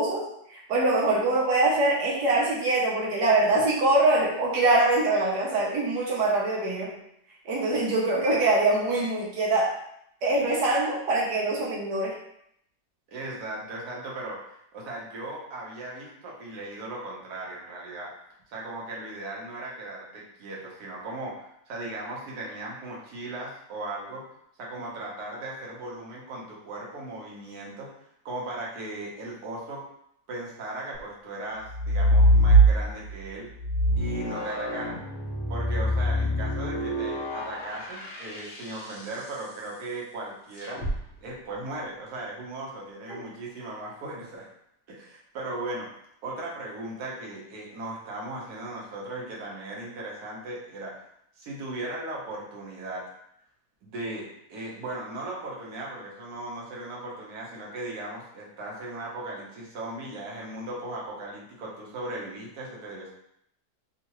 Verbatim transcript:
Pues lo mejor que uno puede hacer es quedarse quieto, porque la verdad si corro, o claramente me la voy a hacer, es mucho más rápido que yo. Entonces yo creo que me quedaría muy, muy quieta, eh, rezando para que no se me ignore. Exacto, exacto, pero, o sea, yo había visto y leído lo contrario en realidad. O sea, como que lo ideal no era quedarte quieto, sino como, o sea, digamos, si tenías mochilas o algo, o sea, como tratar de hacer volumen con tu cuerpo, movimiento, como para que el oso pensara que pues tú eras, digamos, más grande que él y no te atacara. Porque, o sea, en caso de que te atacase, eh, sin ofender, pero creo que cualquiera después muere. O sea, es un oso, tiene muchísima más fuerza. Pero bueno, otra pregunta que eh, nos estábamos haciendo nosotros y que también era interesante era, si tuvieras la oportunidad de, eh, bueno, no la oportunidad, porque eso no, no sería una oportunidad, sino que digamos, estás en un apocalipsis zombie, ya es el mundo post-apocalíptico, tú sobreviviste, se te dio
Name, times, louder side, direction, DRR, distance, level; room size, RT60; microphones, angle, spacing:
voice 1, 0.0-6.9 7.5-9.8 10.2-12.1 43.1-43.2, right 2 dB, 90° right, -4 dB, 1.4 m, -24 dB
voice 2, 13.1-18.1 18.5-24.2 24.6-27.9 28.2-29.8 30.3-33.5 34.0-35.0 35.5-40.8 41.2-44.5 44.9-45.9 46.2-50.9 51.4-53.0 53.8-63.1, right 2 dB, 70° right, -4 dB, 1.3 m, -37 dB
sound 1, 31.7-33.1 33.6-39.1 40.6-40.9, right 1 dB, 60° left, 1.3 m, -23 dB
3.6 x 2.4 x 2.9 m, 0.73 s
omnidirectional pair, 1.7 m